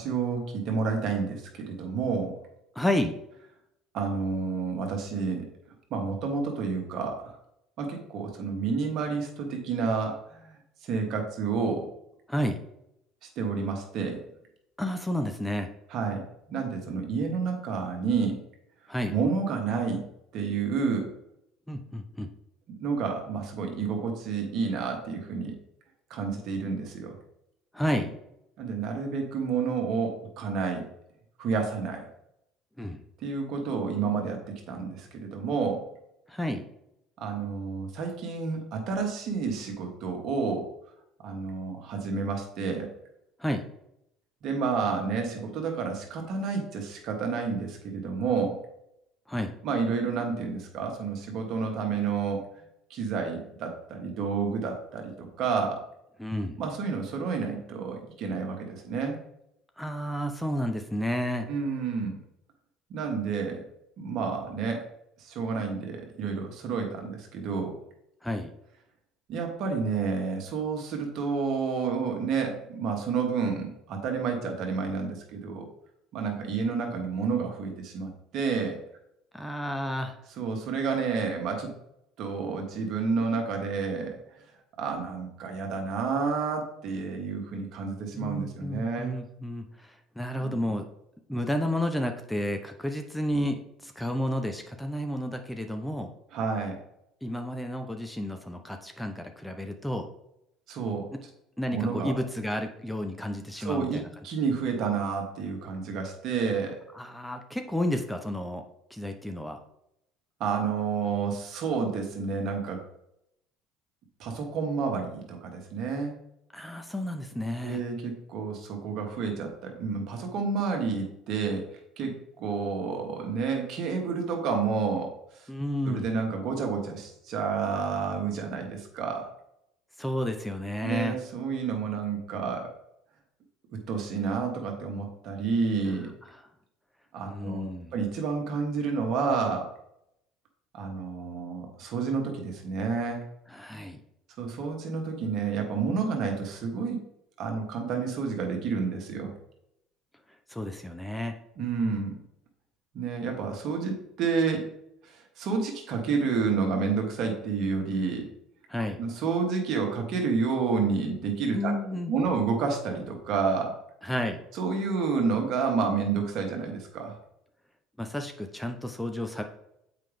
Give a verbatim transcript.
話を聞いてもらいたいんですけれども、はい。あの、私、まあ、もともとというか、まあ、結構そのミニマリスト的な生活をはい。しておりまして、ああ、そうなんですね。はい。なんでその家の中にはい。物がないっていううんうんうん。のが、まあ、すごい居心地いいなっていうふうに感じているんですよ。はい。なんでなるべく物を置かない、増やさないっうん。ていうことを今までやってきたんですけれども、はい。あの、最近新しい仕事を、あの、始めまして、はい。で、まあね、仕事だから仕方ないっちゃ仕方ないんですけれども、はい。まあ、いろいろなんていうんですか、その仕事のための機材だったり、道具だったりとか、うん。まあ、そういうのを揃えないといけないわけですね。ああ、そうなんですうね。ん。なんで、まあね、しょうがないんで、いろいろ揃えたんですけど、はい。やっぱりね、そうすると、ね、まあ、その分、当たり前っちゃ当たり前なんですけど、まあ、なんか家の中に物が増えてしまって、ああ、そう、それがね、まあ、ちょっと自分の中で、あ、なんか嫌だなっていう風に感じてしまうんですようんうんうね。んうん。なるほど、もう無駄なものじゃなくて、確実に使うもので仕方ないものだけれども、はい。今までのご自身のその価値観から比べると、なそう、ちょ何かこう異物が物があるように感じてしまうそう、みたいな感じ。一気に増えたなっていう感じがして、ああ、結構多いんですか？その機材っていうのは。あの、そうですね、なんかパソコン周りとかですね。ああ、そうなんですね。で、結構そこが増えちゃったり、うん、パソコン周りって結構ね、ケーブルとかも、うーそれでん、なんかごちゃごちゃしちゃうじゃないですか。そうですよね、ね。そういうのもなんか、鬱陶しいなとかって思ったり、うーあと、やっぱん。り一番感じるのは、あの、掃除の時ですね。はい。そう、掃除の時ね、やっぱ物がないとすごい、あの、簡単に掃除ができるんですよ。そうですよね。うん。ね、やっぱ掃除って、掃除機かけるのがめんどくさいっていうより、はい。掃除機をかけるようにできるたうんうん。物を動かしたりとか、はい。そういうのが、まあ、めんどくさいじゃないですか。まさしくちゃんと掃除をさ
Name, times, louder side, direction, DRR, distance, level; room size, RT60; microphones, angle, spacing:
voice 1, 0.0-2.4 3.9-5.5 5.9-7.4 7.8-11.9 13.3-14.2 15.9-18.4 19.1-20.0 20.3-21.1 22.7-25.6 26.1-27.2 28.6-30.8 31.4-32.1 33.2-35.9 37.2-40.7 41.2-42.9 44.4-48.6 49.6-52.5 52.9-55.8 56.6-59.2 61.5-62.2 62.9-63.6 64.0-64.9 65.2-67.8 69.3-75.7 76.1-78.8 80.4-81.7 82.2-84.2 84.8-89.1 90.4-90.6 96.3-96.8 100.7-101.1 101.7-102.2 103.6-106.8 110.4-112.8 114.2-116.1 117.6-121.7 122.0-125.5 125.8-129.3 130.8-132.7 133.7-136.1 137.1-137.6 137.9-139.7 140.7-143.2 144.4-147.0 147.4-149.3 151.6-152.2 152.9-154.7 155.0-158.3 159.0-161.7 162.1-163.8 164.5-167.2, right 5 dB, 60° right, 3 dB, 1.7 m, -30 dB
voice 2, 2.7-3.2 12.3-12.6 14.8-15.7 18.9-19.1 21.7-22.3 27.7-28.1 32.8-33.0 36.3-36.7 43.4-43.6 49.3-49.5 56.2-56.6 59.8-61.5 68.2-68.5 79.3-80.2 88.1-90.9 91.3-96.1 97.2-100.1 101.1-101.2 101.6-104.1 106.9-108.6 108.9-109.6 116.5-117.8 125.5-126.1 130.0-131.2 137.3-137.9 143.5-144.0 150.5-151.3 158.7-159.0 161.5-162.1 164.0-164.4 168.0-169.4, left 1 dB, 5° left, 6 dB, 0.9 m, -31 dB
7.5 x 5.1 x 3.5 m, 0.79 s
hypercardioid pair, 70°, 0 cm